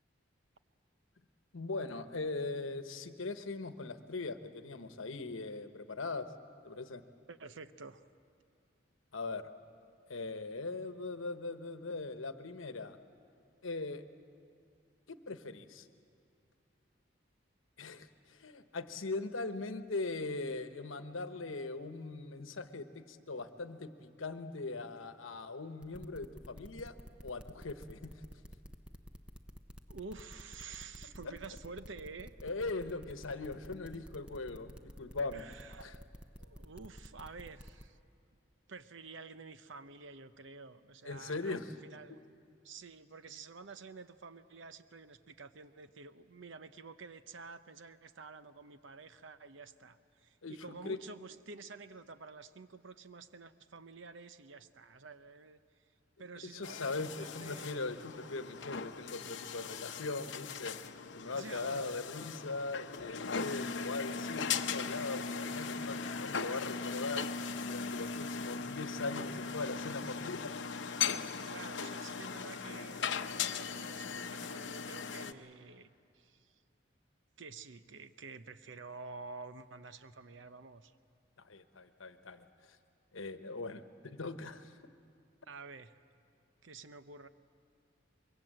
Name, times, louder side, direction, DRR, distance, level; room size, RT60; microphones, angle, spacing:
voice 1, 1.5-6.3 6.6-7.0 9.1-9.4 10.1-13.0 13.6-14.0 15.1-15.9 17.8-27.0 27.2-28.2 31.2-31.3 32.4-35.5 35.8-35.9 41.0-41.7 50.4-50.6 50.8-51.0 56.5-60.7 61.1-70.5 81.4-82.8 83.1-84.7, left 3 dB, 85° left, 9 dB, 1.1 m, -40 dB
voice 2, 7.3-8.1 29.9-32.3 35.3-36.0 36.4-38.0 38.7-42.2 42.6-55.8 56.2-57.8 61.2-61.9 71.5-76.6 77.4-80.9 85.5-86.0 86.6-87.3, right 4 dB, 70° right, 11 dB, 0.8 m, -50 dB
sound 1, 25.8-37.8, equal, 5° right, 0.7 m, -50 dB
sound 2, 56.6-75.3, left 5 dB, 65° left, 0.8 m, -39 dB
Bowed string instrument, 65.0-70.2, left 5 dB, 30° left, 1.1 m, -59 dB
25.0 x 22.5 x 7.6 m, 2.4 s
head